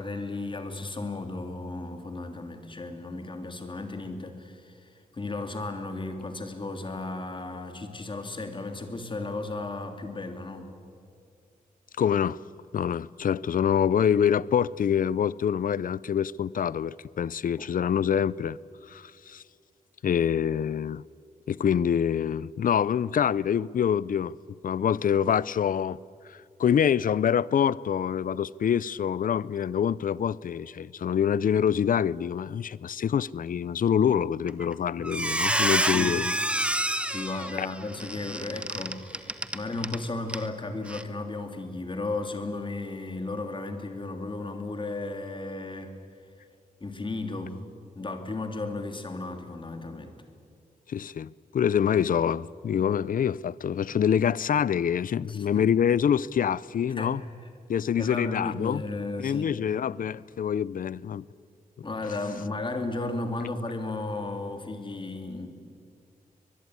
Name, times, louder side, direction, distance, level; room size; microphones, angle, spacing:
voice 1, 0.0-10.7 17.6-17.7 35.0-35.2 35.9-36.2 37.1-46.0 46.8-47.6 47.9-50.1 55.3-55.7 56.9-57.2 58.0-59.6 61.8-65.6, left 2 dB, 35° left, 2.8 m, -34 dB
voice 2, 12.0-12.4 12.7-18.6 18.9-19.4 20.0-21.0 21.5-24.3 24.6-26.0 26.3-36.3 37.6-37.7 50.9-57.2 57.7-58.8 59.2-61.2, left 8 dB, 70° left, 0.5 m, -26 dB
Squeak, 34.5-34.7 35.0-40.0 40.3-40.5 40.9-41.0, right 1 dB, 5° right, 1.1 m, -28 dB
23.5 x 21.0 x 9.5 m
wide cardioid pair, 115°, 15 cm